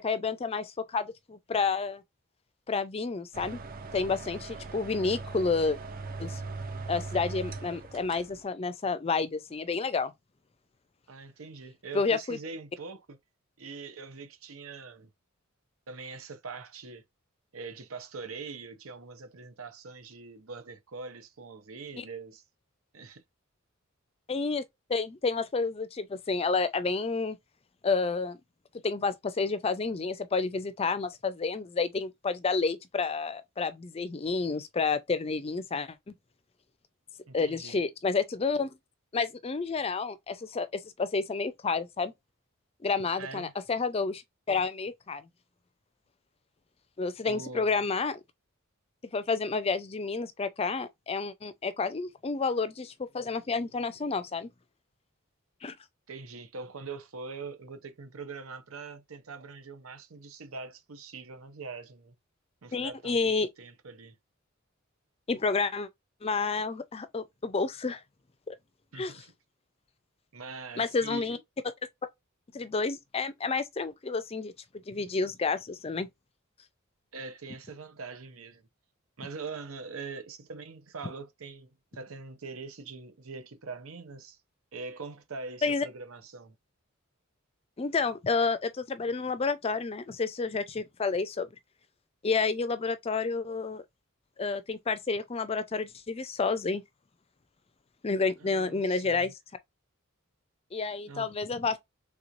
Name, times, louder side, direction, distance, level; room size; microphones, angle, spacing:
voice 1, 0.0-2.0 2.7-3.6 3.9-5.8 6.2-6.4 6.9-10.1 11.9-12.4 22.0-22.1 24.3-24.6 24.9-27.4 27.8-28.4 28.8-36.0 37.3-38.8 39.1-42.1 42.8-44.2 44.5-45.2 47.0-48.2 49.1-54.5 55.6-55.7 62.7-63.5 65.3-65.9 66.2-68.0 68.5-68.6 69.0-69.2 70.8-71.4 72.5-74.5 74.9-76.1 85.6-85.9 87.8-91.5 92.2-93.8 94.4-96.8 98.0-99.3 100.7-101.8, left 4 dB, 30° left, 0.4 m, -30 dB
sound 1, 3.3-8.4, right 3 dB, 40° right, 0.5 m, -40 dB
voice 2, 11.1-13.2 13.6-15.1 15.9-17.0 17.5-22.4 22.9-23.2 37.3-37.8 43.2-43.5 47.2-47.8 56.1-62.1 62.6-64.2 68.9-69.3 70.3-71.4 77.1-78.7 79.2-84.4 84.7-86.6 98.4-99.3 101.1-101.3, right 4 dB, 80° right, 0.8 m, -43 dB
3.4 x 3.0 x 2.5 m
head